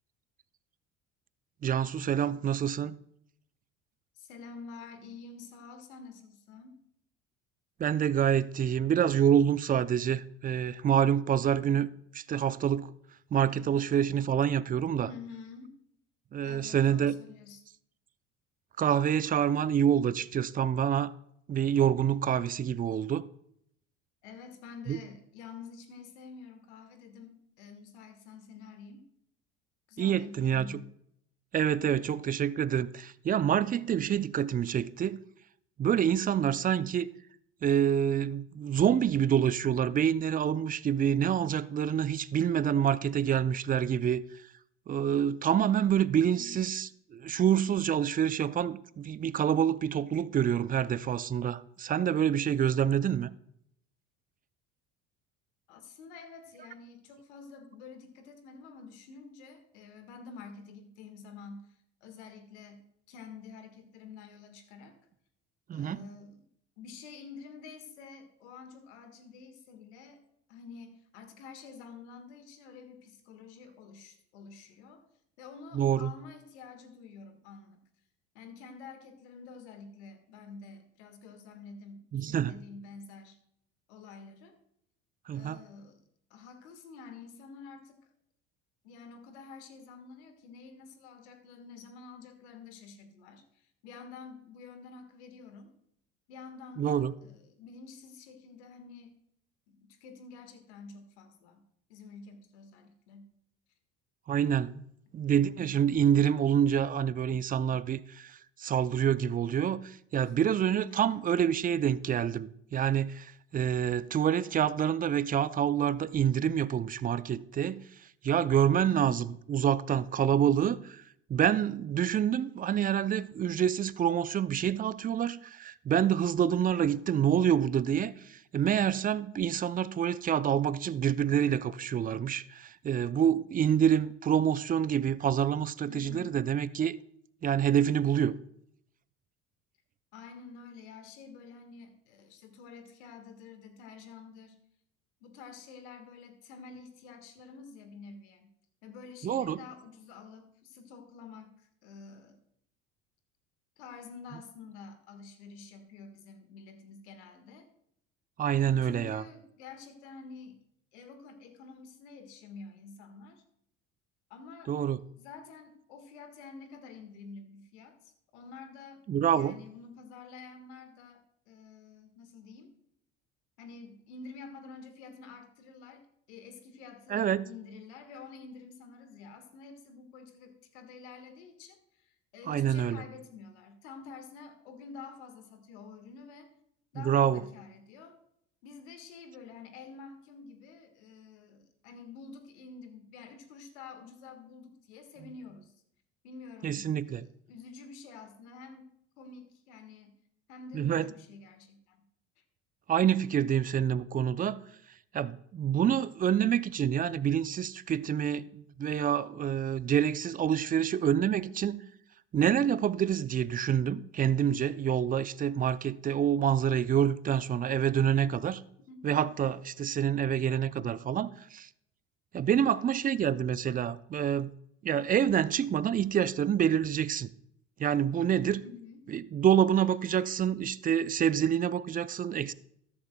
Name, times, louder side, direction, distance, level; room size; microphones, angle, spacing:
voice 1, 1.6-3.0 7.8-11.9 12.1-12.9 13.3-15.1 16.3-17.1 18.8-21.1 21.5-23.2 24.9-25.0 30.0-30.8 31.5-35.2 35.8-37.1 37.6-44.2 44.9-53.3 65.7-66.0 75.7-76.1 82.1-82.5 85.3-85.6 96.8-97.1 104.3-104.9 105.1-117.8 118.2-121.0 121.3-137.0 137.4-138.3 149.2-149.6 158.4-159.2 164.7-165.0 169.1-169.6 177.1-177.4 182.5-183.0 186.9-187.4 196.6-197.3 200.7-201.1 202.9-204.6 205.1-211.8 212.3-218.6 219.0-221.7 222.3-224.5 224.8-227.3 227.8-228.6 229.1-232.5, right 9 dB, 25° right, 0.5 m, -27 dB
voice 2, 4.2-6.8 15.0-15.8 16.4-17.6 24.2-29.1 29.9-30.9 46.2-46.6 55.7-62.8 63.1-65.0 65.7-66.4 66.8-70.2 70.5-75.0 75.4-77.8 78.3-83.4 83.9-84.6 85.3-86.0 86.3-88.0 88.8-95.7 96.3-99.2 99.7-101.6 101.9-103.3 110.9-111.3 118.8-119.2 135.8-136.4 140.1-144.6 145.2-148.5 148.8-152.4 153.8-157.7 158.5-160.6 160.9-163.4 164.3-164.7 165.2-169.0 169.3-172.7 173.6-186.5 186.9-188.1 188.6-195.7 196.2-200.1 200.5-202.0 202.4-202.5 218.9-219.2 222.5-222.8 228.6-229.1, left 5 dB, 75° left, 1.6 m, -49 dB
13.5 x 11.5 x 2.2 m
hypercardioid pair, 70°, 34 cm